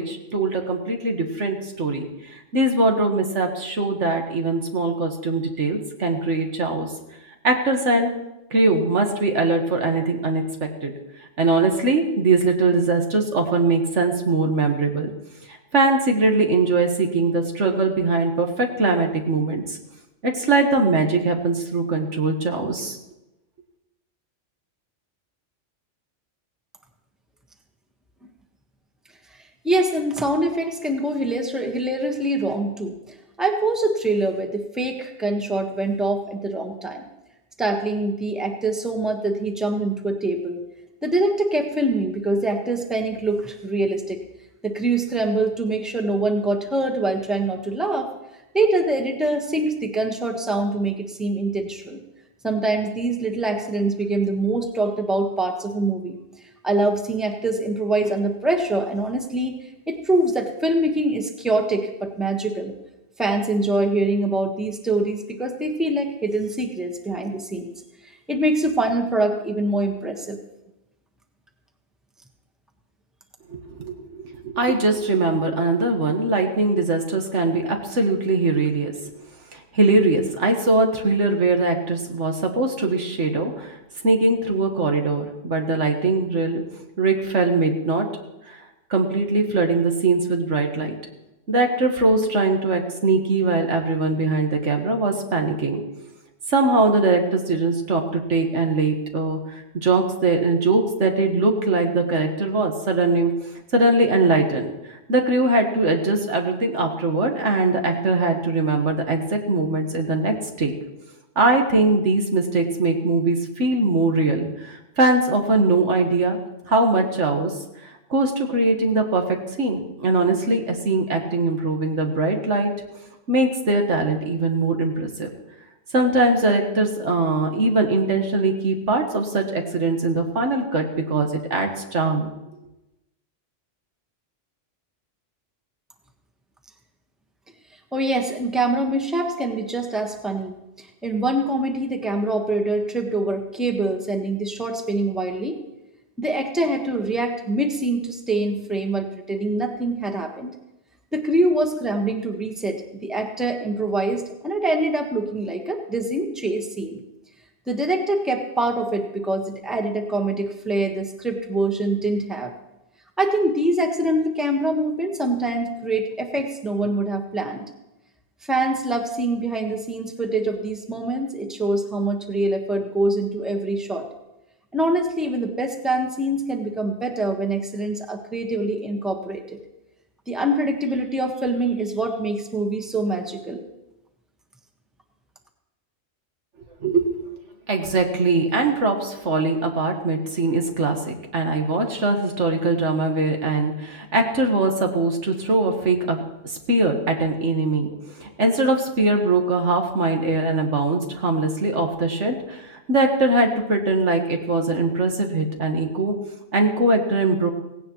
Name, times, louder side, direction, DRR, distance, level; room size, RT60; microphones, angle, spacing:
voice 1, 0.0-6.9 7.4-8.1 8.5-10.9 11.4-15.1 15.5-19.8 20.2-23.0 73.5-78.9 79.5-83.8 84.0-86.6 87.0-88.1 88.5-88.6 88.9-90.9 91.5-95.8 96.5-103.3 103.7-110.7 111.4-116.4 116.7-117.5 117.8-122.7 123.3-125.3 125.9-132.3 186.8-187.2 187.7-206.1 206.5-207.5, right 3 dB, 75° right, 3 dB, 1.9 m, -21 dB
voice 2, 29.6-37.0 37.6-40.6 41.0-44.2 44.6-48.1 48.5-52.0 52.4-56.2 56.6-59.5 59.9-62.7 63.2-67.7 68.3-70.4 137.9-140.5 140.8-145.6 146.2-150.5 151.1-157.0 157.7-162.5 163.2-167.7 168.5-174.0 174.7-179.6 180.3-183.6, right 2 dB, ahead, 3 dB, 1.3 m, -24 dB
17.0 x 17.0 x 3.1 m, 0.94 s
omnidirectional pair, 1.2 m